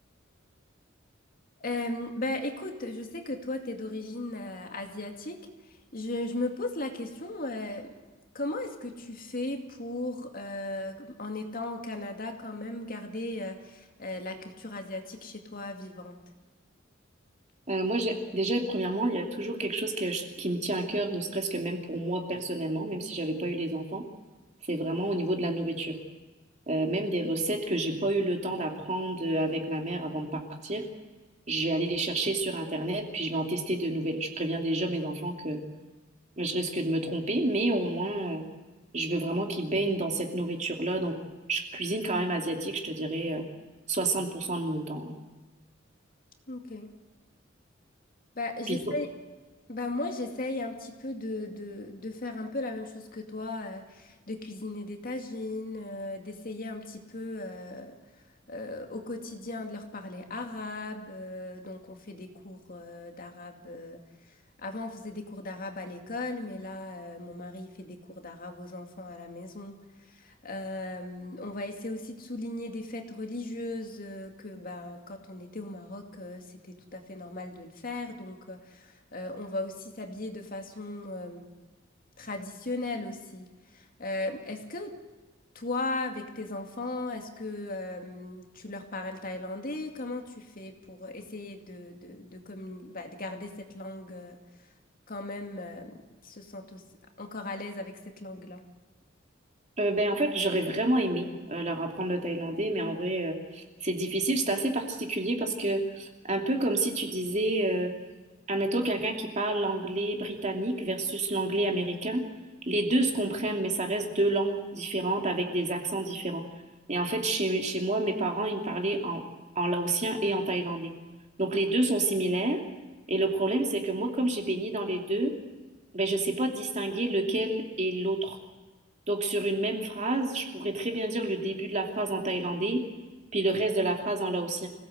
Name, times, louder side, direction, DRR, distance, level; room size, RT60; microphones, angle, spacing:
voice 1, 1.6-7.9 8.3-16.2 46.5-46.9 48.4-49.1 49.7-58.0 58.5-64.0 64.6-69.8 70.1-81.5 82.2-85.0 85.5-94.4 95.1-96.8 97.2-98.6, left 2 dB, 50° left, 4 dB, 2.4 m, -37 dB
voice 2, 17.7-24.0 24.7-26.0 26.7-30.8 31.5-35.6 36.4-38.4 38.9-41.2 41.5-43.4 43.9-45.1 48.7-48.8 99.8-107.9 108.5-112.2 112.6-116.4 116.9-119.2 119.5-120.9 121.4-122.6 123.1-125.3 125.9-128.4 129.1-132.8 133.3-134.7, right 1 dB, 40° right, 3 dB, 2.8 m, -29 dB
25.5 x 17.5 x 7.9 m, 1.2 s
head